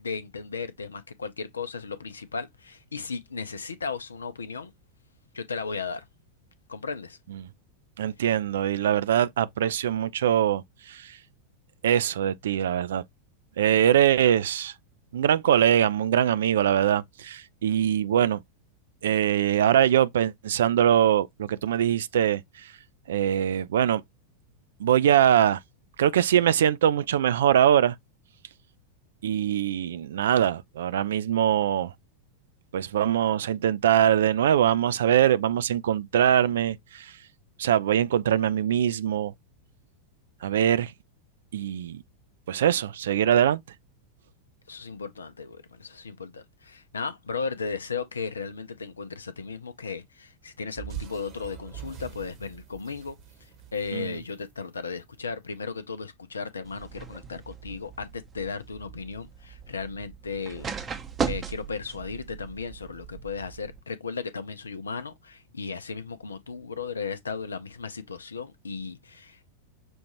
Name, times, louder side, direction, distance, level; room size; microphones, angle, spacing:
voice 1, 0.0-4.7 5.3-6.1 6.7-7.2 44.7-60.7 61.3-69.5, left 5 dB, 75° left, 0.6 m, -35 dB
voice 2, 8.0-10.6 10.9-11.1 11.8-13.0 13.6-14.7 15.1-18.4 19.0-22.4 23.1-24.0 24.8-25.6 26.0-27.9 29.2-31.9 32.7-37.1 37.6-39.3 40.4-40.9 41.5-42.0 42.5-43.6 53.9-54.1, right 10 dB, 60° right, 0.3 m, -22 dB
sound 1, 50.8-55.1, right 9 dB, 35° right, 1.0 m, -43 dB
sound 2, 56.6-63.8, right 6 dB, 20° right, 0.7 m, -37 dB
6.1 x 2.5 x 2.9 m
figure-of-eight pair, 90°, 0 cm